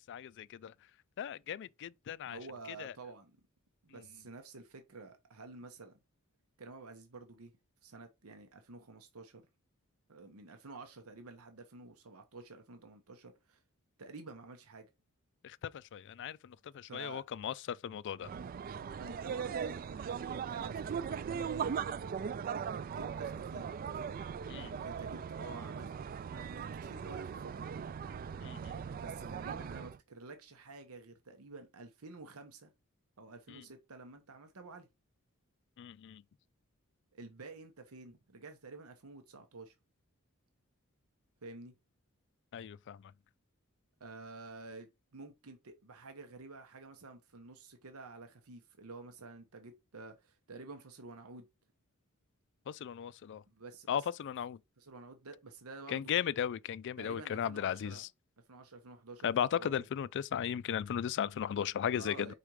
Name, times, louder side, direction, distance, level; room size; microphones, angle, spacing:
voice 1, 0.1-0.7 1.2-2.4 2.8-2.9 15.4-18.3 24.5-24.7 28.4-28.8 33.5-33.6 35.8-36.2 42.5-43.0 52.7-53.4 53.9-54.6 55.9-58.1 59.2-62.3, left 9 dB, 55° left, 0.3 m, -36 dB
voice 2, 2.3-3.4 3.8-5.9 6.6-7.5 7.8-9.5 10.1-13.6 14.0-14.9 16.9-17.2 19.0-19.8 20.1-21.7 23.0-23.6 24.0-24.1 24.5-25.9 26.3-27.7 29.0-32.7 33.2-34.9 37.1-39.7 41.4-41.8 44.0-51.5 53.5-54.1 54.8-56.1 57.0-58.0 58.5-59.8 61.9-62.3, right 3 dB, 85° right, 0.9 m, -50 dB
sound 1, 18.2-30.0, right 7 dB, 40° right, 0.3 m, -39 dB
5.0 x 4.2 x 4.6 m
head